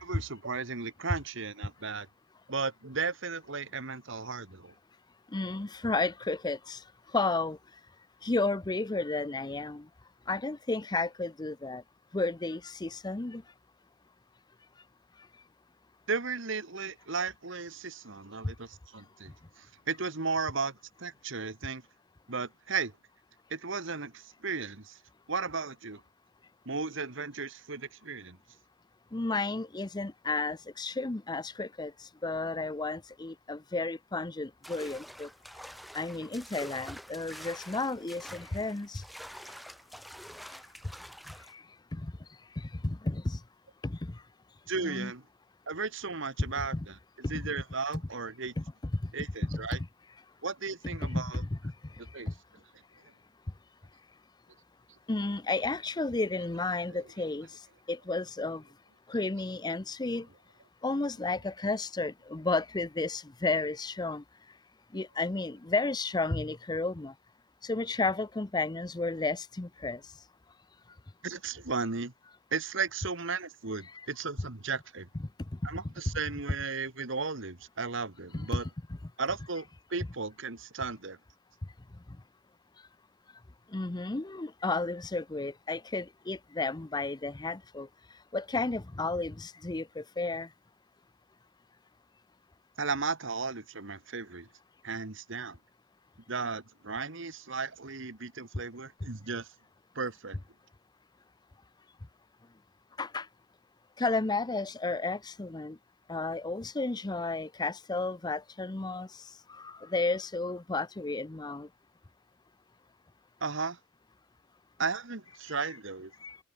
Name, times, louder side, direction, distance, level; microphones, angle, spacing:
voice 1, 0.0-2.1 2.5-4.7 16.1-21.8 22.3-22.9 23.5-25.0 25.3-26.0 26.7-28.4 44.7-45.2 45.7-47.0 47.3-48.6 49.1-49.8 50.4-51.4 52.0-52.3 56.9-57.0 71.2-72.1 72.5-75.1 75.6-78.7 79.2-81.2 92.8-94.5 94.8-95.6 96.3-99.5 100.0-100.4 113.4-113.8 114.8-116.1, right 4 dB, 65° right, 1.8 m, -35 dB
voice 2, 5.3-6.8 7.1-7.6 8.2-9.9 10.3-11.8 12.1-13.4 29.1-35.3 35.9-39.0 41.5-41.6 41.9-42.1 42.6-43.4 43.8-44.2 44.8-45.1 46.7-46.8 47.2-47.4 48.6-48.7 49.4-49.6 51.0-51.2 51.5-51.6 55.1-57.5 57.9-58.6 59.1-60.3 60.8-64.2 64.9-67.1 67.6-70.0 75.2-75.3 78.3-78.6 83.7-87.9 88.3-90.5 103.0-103.3 104.0-105.8 106.1-111.7 116.2-116.4, left 3 dB, 20° left, 0.6 m, -32 dB
sound 1, 34.6-41.5, equal, ahead, 6.4 m, -47 dB
head